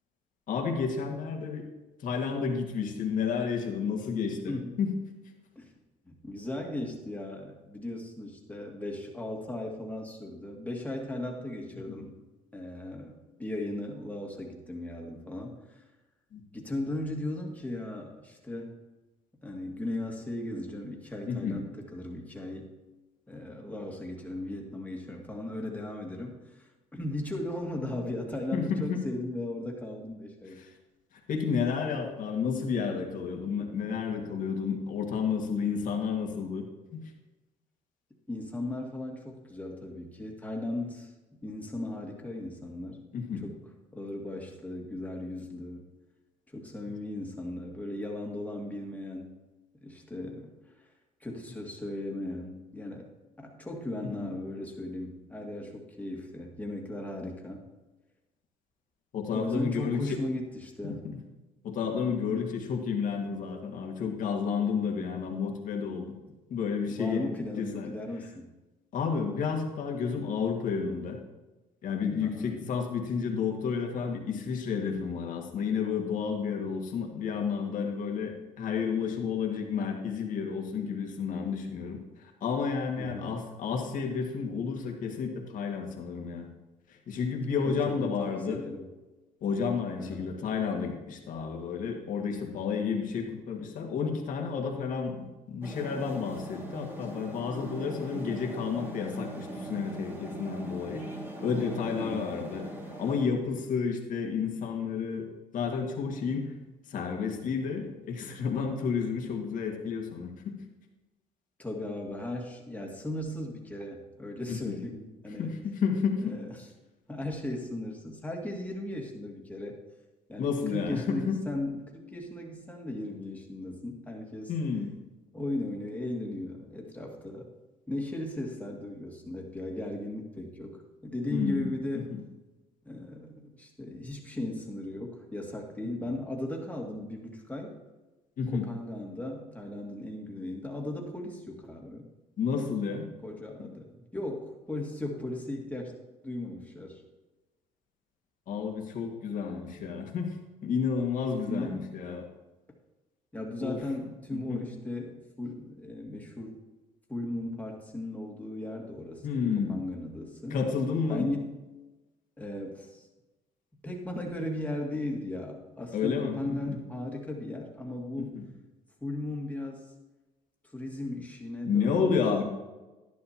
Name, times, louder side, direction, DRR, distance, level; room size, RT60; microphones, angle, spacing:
voice 1, 0.5-1.6 2.0-5.0 11.9-12.0 16.3-16.4 21.3-21.6 28.5-29.0 30.6-30.7 31.3-36.7 36.9-37.0 43.1-43.5 54.0-54.3 59.1-60.2 60.8-61.2 61.6-66.1 66.5-67.3 67.6-67.9 68.9-71.2 71.8-86.5 86.9-88.6 89.4-101.0 101.4-102.6 103.0-105.3 105.5-106.5 106.9-110.5 114.5-114.8 115.4-116.4 120.4-121.4 124.5-124.9 131.3-132.2 138.4-138.7 142.4-143.1 143.6-143.7 148.5-152.2 153.6-153.8 154.3-154.6 159.2-159.8 160.5-161.3 165.9-166.8 168.3-168.5 171.6-172.4, left 6 dB, 60° left, 1 dB, 1.9 m, -31 dB
voice 2, 4.3-4.8 5.6-5.7 6.0-12.1 12.5-15.8 16.5-18.7 19.4-22.7 23.3-30.6 38.3-41.1 41.4-43.0 43.4-43.6 43.9-45.9 46.5-49.4 49.8-50.9 51.2-53.1 53.4-57.7 59.3-61.0 66.9-68.5 72.2-72.6 83.0-83.4 87.6-88.9 90.0-90.3 101.9-102.3 111.6-115.5 116.2-116.7 117.1-119.8 120.3-124.5 125.3-127.5 127.9-132.1 132.8-137.8 138.5-142.1 143.2-145.9 146.2-147.0 151.5-151.9 153.3-156.6 157.1-160.6 161.1-161.6 162.4-163.1 163.8-168.4 169.0-169.8 170.7-172.2, left 1 dB, 10° left, 0 dB, 2.3 m, -37 dB
sound 1, 95.6-103.3, right 1 dB, 15° right, 2.2 m, -40 dB
11.5 x 11.0 x 2.9 m, 1.1 s
supercardioid pair, 80°, 15 cm